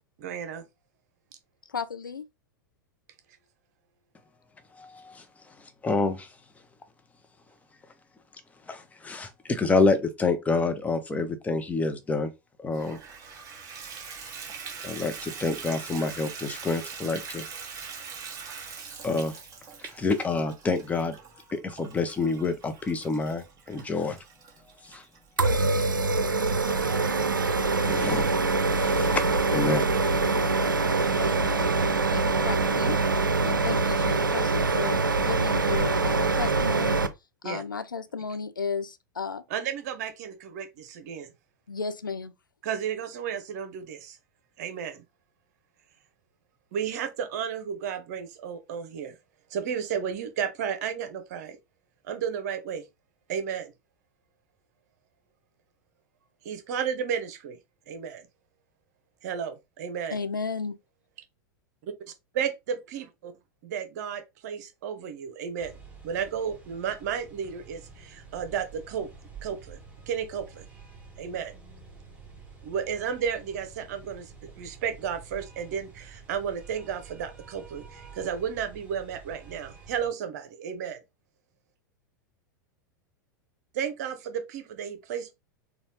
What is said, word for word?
Go ahead, uh. Prophet Lee. Um, because I like to thank God um for everything He has done. Um, I like to thank God for my health and strength. I like to uh th- uh thank God for blessing me with a peace of mind and joy. Amen. Yeah. Uh, my testimony is uh, uh let me go back in and correct this again. Yes, ma'am. Because it goes somewhere else, so don't do this. Amen. We have to honor who God brings on, on here. So people say, well, you got pride. I ain't got no pride. I'm doing the right way. Amen. He's part of the ministry. Amen. Hello. Amen. Amen. Respect the people that God placed over you. Amen. When I go, my, my leader is uh, Doctor Cop- Copeland, Kenny Copeland. Amen. Well, as I'm there, like I said, I'm going to respect God first, and then I want to thank God for Doctor Copeland, because I would not be where I'm at right now. Hello, somebody. Amen. Thank God for the people that He placed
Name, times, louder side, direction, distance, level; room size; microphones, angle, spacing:
voice 1, 0.2-0.6 28.0-28.2 37.4-37.6 39.5-41.3 42.6-44.2 44.6-45.0 46.7-49.1 49.5-51.6 52.0-52.9 53.3-53.7 56.4-57.6 57.9-58.3 59.2-60.2 61.8-61.9 62.3-63.3 63.6-65.8 66.0-69.1 69.4-69.8 70.1-70.7 71.2-71.5 72.6-74.3 74.6-81.0 83.7-85.3, right 7 dB, 55° right, 0.8 m, -33 dB
voice 2, 1.7-2.2 30.1-30.6 31.2-31.7 32.1-33.0 33.4-37.0 37.4-39.4 41.7-42.3 60.1-60.8, left 5 dB, 80° left, 0.4 m, -34 dB
voice 3, 4.8-5.2 5.6-6.3 8.7-12.3 12.6-13.0 14.8-17.4 19.0-19.3 19.8-24.2 24.8-25.0 27.7-28.3 28.8-29.9 30.2-30.3 32.0-32.1 32.5-32.6, left 3 dB, 15° left, 0.8 m, -28 dB
Water tap faucet / Bathtub (filling or washing), 12.7-27.1 27.7-27.8 28.3-28.4 28.7-28.8, right 6 dB, 30° right, 1.3 m, -43 dB
sound 1, 25.4-37.1, right 3 dB, 80° right, 0.5 m, -24 dB
sound 2, 65.6-80.1, right 5 dB, 10° right, 1.6 m, -49 dB
4.0 x 2.4 x 3.3 m
figure-of-eight pair, 90°, 11 cm